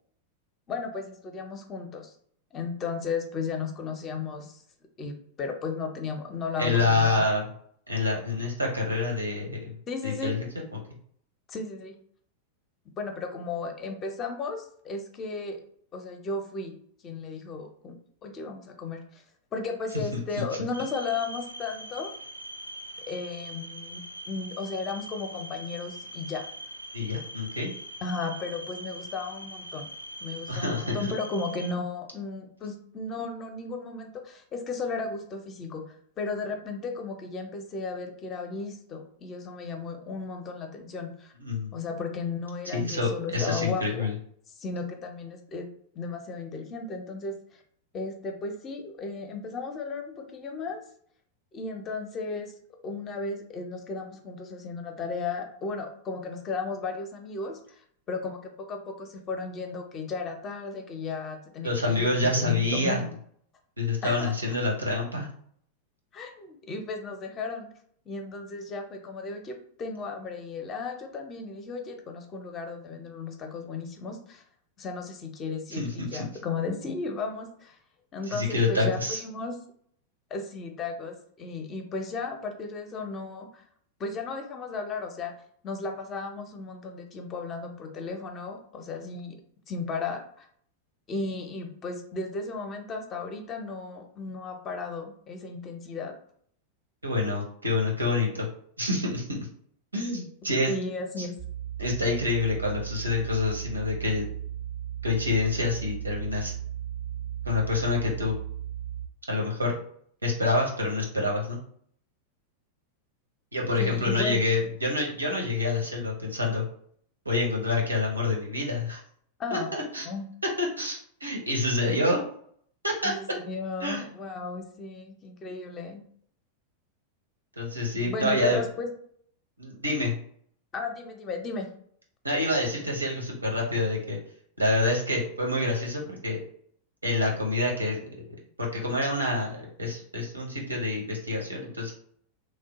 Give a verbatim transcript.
Bueno, pues estudiamos juntos, entonces pues ya nos conocíamos, y, pero pues no teníamos, no En hablábamos de nada. la, en la, en esta carrera de, Sí, de sí, sí, inteligencia, ok. sí, sí, sí. Bueno, pero como empezamos, es que, o sea, yo fui quien le dijo, como, oye, vamos a comer, porque pues este, no nos hablábamos tanto, em, mm, o sea, éramos como compañeros y ya. Y ya, ok. Ajá, pero pues me gustaba un montón, me gustaba un montón, pero como que no, mm, pues no, no, ningún momento, es que solo era gusto físico, pero de repente como que ya empecé a ver que era listo y eso me llamó un montón la atención, Mm, o sea, porque no era sí, que eso, solo eso estaba es guapo, increíble. sino que también es, eh, demasiado inteligente, entonces, este, pues sí, eh, empezamos a hablar un poquillo más y entonces una vez eh, nos quedamos juntos haciendo una tarea, bueno, como que nos quedamos varios amigos, pero como que poco a poco se fueron yendo, que ya era tarde, que ya se tenían Los que ir, amigos que ya tenían que comer. sabían, les estaban haciendo la trampa. Y pues nos dejaron. Y entonces ya fue como de, oye, tengo hambre. Y él, ah, yo también. Y dije, oye, conozco un lugar donde venden unos tacos buenísimos. O sea, no sé si quieres ir. Y ya fue como de, sí, vamos. Sí, sí Entonces, quiero pues ya tacos. fuimos. Sí, tacos. Y, y pues ya a partir de eso no, pues ya no dejamos de hablar, o sea, nos la pasábamos un montón de tiempo hablando por teléfono, o sea, sí, sin parar. Y, y pues desde ese momento hasta ahorita no, no ha parado esa intensidad. Qué bueno, qué bueno, qué bonito. Sí, es, Sí, así es. está increíble cuando suceden cosas así, ¿no? De que coincidencias y terminas con la persona que tú a lo mejor esperabas, pero no esperabas, ¿no? Yo, por Sí, ejemplo, y no bueno, llegué, yo no, yo no llegué a la selva pensando, voy a encontrar aquí al amor de mi vida. ah, Y sucedió. y sucedió, wow, sí, qué increíble. Entonces, sí, no, Bueno, ya, pero de- después, dime. ah, dime, dime, dime. No, iba a decirte así algo súper rápido de que la verdad es que fue muy gracioso porque en la comida que, porque como era una, es, es un sitio de investigación, entonces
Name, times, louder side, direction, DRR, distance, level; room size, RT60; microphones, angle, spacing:
voice 1, 0.7-2.1 2.5-4.6 5.0-7.3 9.9-10.3 11.5-12.0 13.0-15.6 15.9-16.8 17.0-18.0 18.2-19.0 19.5-22.1 23.1-26.5 28.0-29.9 30.2-35.8 36.2-41.3 41.7-44.1 44.6-45.7 45.9-47.6 47.9-50.8 51.5-52.5 52.8-57.6 58.1-63.0 64.0-64.3 66.1-67.7 68.1-74.4 74.8-77.8 78.1-79.6 80.3-83.6 84.0-85.3 85.6-89.4 89.7-90.5 91.1-96.1 100.7-101.4 113.8-114.4 119.4-120.3 123.0-126.0 128.0-128.9 130.7-131.7, left 4 dB, 30° left, 4 dB, 0.5 m, -35 dB
voice 2, 6.6-7.4 7.9-9.7 10.0-10.6 20.1-20.2 26.9-27.7 30.5-31.0 41.4-41.7 42.7-44.1 61.6-63.1 63.8-65.3 75.7-76.3 78.3-79.2 97.0-98.5 98.8-99.5 99.9-100.7 101.2-101.3 101.8-104.3 105.0-106.5 107.4-108.4 109.3-109.7 110.2-111.6 113.5-116.6 117.2-119.0 119.5-120.1 120.6-122.2 122.8-123.2 123.8-124.0 127.6-128.6 129.6-130.1 132.2-134.2 134.6-136.4 137.0-141.9, left 2 dB, 80° right, -1 dB, 0.8 m, -27 dB
sound 1, 20.7-31.7, right 1 dB, 90° left, 0.3 m, -42 dB
sound 2, 101.4-109.1, right 10 dB, 25° right, 0.5 m, -36 dB
3.1 x 2.1 x 2.9 m, 0.63 s
figure-of-eight pair, 90°, 0 cm